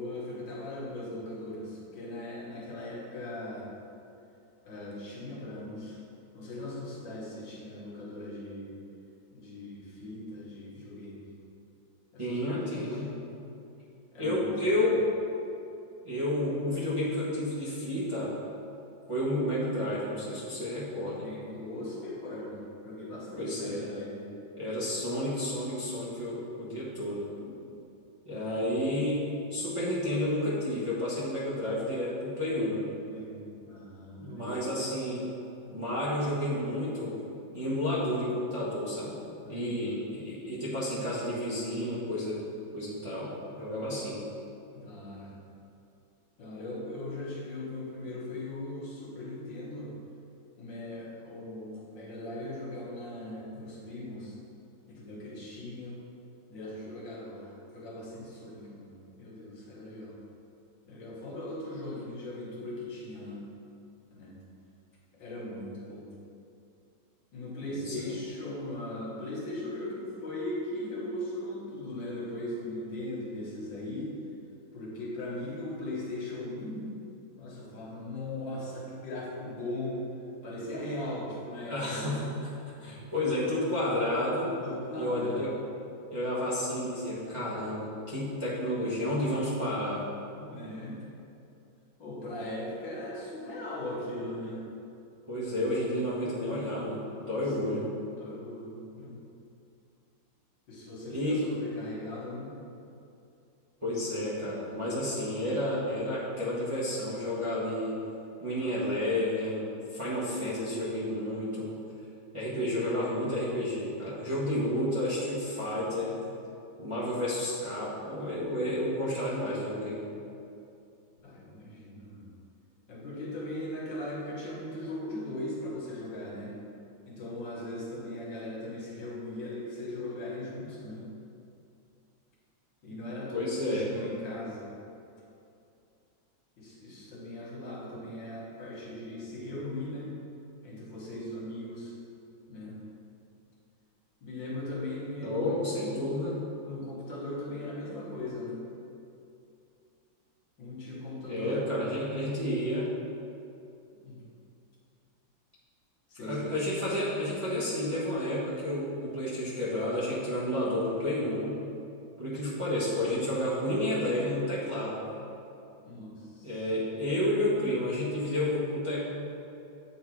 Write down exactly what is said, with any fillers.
Eu frequentava ambas locadoras, porque né, naquela época uh, tinha para uns, não sei nas suas cidades se tinha locadora de, de fita, de videogame. Tinha, tinha. Eu, eu, eu, o videogame que eu tive de fita foi o Mega Drive, não sei se você recorda. Nossa, recordo. Joguei bastante. Pois é. Era Sonic, Sonic, Sonic o, o dia todo. E aí, Super Nintendo eu nunca tive. Eu passei no Mega Drive direto pro Play um. Ah, Mas assim, Mario eu joguei muito em emulador de computador, sabe? E, e, e, tipo assim, casa de vizinho, coisa, coisa e tal. Jogava assim. ah, não, eu, eu já tive o meu primeiro foi o Super Nintendo. O, Me, o Mega Drive eu jogava na, com os primos, entendeu? Que eles tinham. Daí eu jogava, jogava bastante Sonic, mano. Meu Deus, era legal. Legal. Fora outro joguinho de aventura que tinha lá, né? Era muito bom. No Pois é. PlayStation, a PlayStation eu creio que foi que revolucionou tudo, né? Depois do Nintendo e desses aí, porque pra mim o PlayStation um, nossa, eu falava, nossa, que gráfico bom, parecia real, tipo, na época, né? Pois é, tudo quadrado. E olha, Não, eu, eu olhava assim e dizia, caramba, que tecnologia, onde vamos parar? né? Ou pra época era surreal aquilo, né? Pois é, hoje em dia não aguento nem olhar, mano. Dói o Nossa, olho. dói o olho. E se você fica E, sobrecarregado, né? pois é, cara, mas assim, era, era aquela diversão, jogar ali Winning Eleven, Final Fantasy joguei muito, R P G, eu jogava muito R P G, cara. Jogo de luta, Street Fighter, Marvel versus. Capcom, eu, eu gostava demais do videogame. Ah, imagino, mano. É porque também naquela época tinha muito jogo de dois pra você jogar, né? Então, às vezes também a galera também se reunia ali pra vocês jogarem juntos, né? E não era todo Pois mundo que tinha é, em casa. Isso, isso também ajudava também a parte de se reunir, né? Entre vocês, os amigos, né? Me lembro também oh, no, sem dúvida. no computador também era a mesma coisa, né? Um tinha um Era, computador, cara, a gente, a gente ia. A, vocês. a gente fazia, a gente fazia assim, teve uma época que o, o PlayStation quebrado, a gente tinha um emulador do Play um. Por incrível que pareça, pô, a gente jogava Winning Eleven no teclado. Nossa. É, eu e meu primo, a gente dividia o, o, te-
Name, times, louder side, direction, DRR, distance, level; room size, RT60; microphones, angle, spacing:
voice 1, 0.0-3.7 4.6-6.0 6.3-8.8 9.3-11.3 12.1-13.3 14.1-14.9 21.1-22.6 22.8-24.2 28.4-28.6 33.1-34.7 35.6-35.9 39.4-40.1 44.7-45.3 46.4-49.9 50.6-54.4 54.9-56.0 56.5-60.2 60.8-63.4 64.1-64.3 65.2-66.1 67.3-74.1 74.7-76.9 77.4-80.0 80.4-82.2 84.6-85.5 90.4-91.0 92.0-94.6 97.3-97.8 98.1-99.2 100.7-102.6 116.0-116.4 121.2-122.3 122.9-126.5 127.1-131.1 132.8-134.7 136.6-140.1 140.6-141.9 142.5-142.8 144.2-146.0 146.6-148.6 150.6-152.0 154.0-154.3 156.1-156.5 165.8-166.6, left 1 dB, 80° left, -5 dB, 2.1 m, -39 dB
voice 2, 12.2-13.1 14.2-15.0 16.0-18.3 19.1-21.3 23.4-23.9 24.5-27.6 28.2-32.8 34.2-35.2 35.7-37.1 37.5-39.1 39.5-42.4 42.7-44.2 67.8-68.0 81.7-82.3 82.8-84.5 84.9-85.5 86.1-90.0 95.3-97.8 101.1-101.4 103.8-108.0 108.4-111.7 112.3-116.1 116.8-120.0 133.3-133.9 145.2-146.4 151.3-152.9 156.2-161.6 162.2-165.1 166.4-169.0, left 1 dB, 20° right, -10 dB, 1.1 m, -31 dB
7.7 x 4.0 x 4.7 m, 2.6 s
omnidirectional pair, 2.0 m